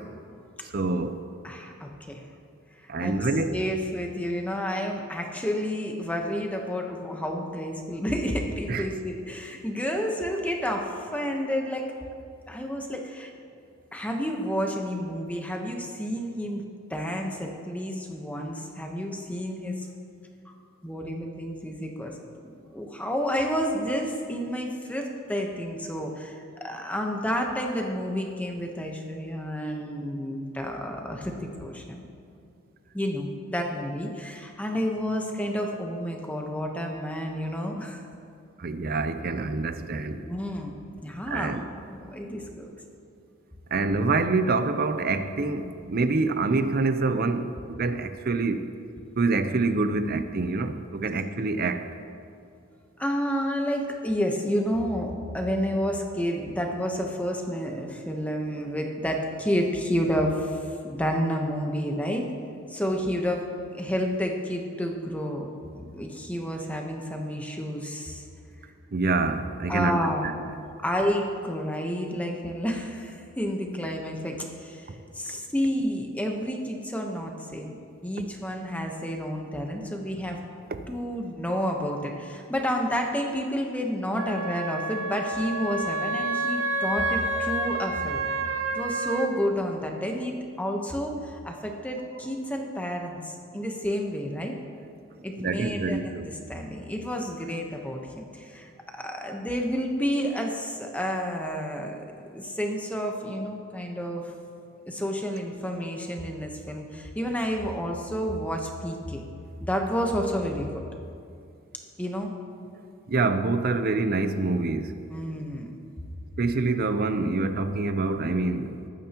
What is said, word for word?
So, Okay. I'm and when it safe with you. You know, I am actually worried about how guys will react if it. Girls will get offended. Like, I was like, have you watched any movie? Have you seen him dance at least once? Have you seen his whatever things is equals? How I was just in my fifth, I think so. Uh, on that time, that movie came with Aishwarya and uh, Hrithik Roshan, you know that movie, and I was kind of, oh my god, what a man, you know. oh, yeah, I can understand. Mm, yeah, And why these girls. and while we talk about acting, maybe Amir Khan is the one who can actually who is actually good with acting. You know, who can actually act. Uh, like, yes, you know, when I was kid, that was the first ma- film with that kid. He would have done a movie, right? So he would have helped the kid to grow. He was having some issues. Yeah, I can understand. Ah, I cried like hell in the climax. Like, see, every kids are not same. Each one has their own talent, so we have to know about it. But on that time, people were not aware of it, but he was aware and he taught it through a film. It was so good on that time. It also affected kids and parents in the same way, right? It That is made very an true. understanding. It was great about him. Uh, there will be a s- uh, sense of, you know, kind of social information in this film. Even I also watched P K. That was also very good. You know. Yeah, both are very nice movies. Mm. Especially the one you are talking about. I mean,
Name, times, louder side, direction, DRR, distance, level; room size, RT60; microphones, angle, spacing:
voice 1, 0.7-1.2 2.9-3.6 8.7-8.9 38.6-40.2 41.3-41.7 43.7-48.7 49.2-51.9 68.9-70.0 70.2-70.5 74.9-75.0 95.4-96.3 113.1-114.9 116.4-118.9, right 3 dB, 50° right, 10 dB, 0.6 m, -26 dB
voice 2, 1.4-2.3 3.0-11.9 12.5-13.3 13.9-16.6 16.9-19.9 20.5-20.6 20.8-22.2 22.7-32.0 32.9-38.0 40.2-40.8 41.0-41.5 41.9-42.7 53.0-62.3 62.7-63.4 63.7-65.5 65.9-68.2 69.7-70.3 70.8-77.7 78.0-80.4 80.9-88.3 88.7-94.5 95.2-102.0 102.3-104.2 104.9-109.2 109.6-110.8 112.0-112.3 115.1-115.7, equal, 5° left, 2 dB, 1.0 m, -30 dB
Wind instrument woodwind instrument, 84.2-89.3, right 2 dB, 80° right, 0.9 m, -29 dB
19.0 x 9.0 x 3.0 m, 2.4 s
head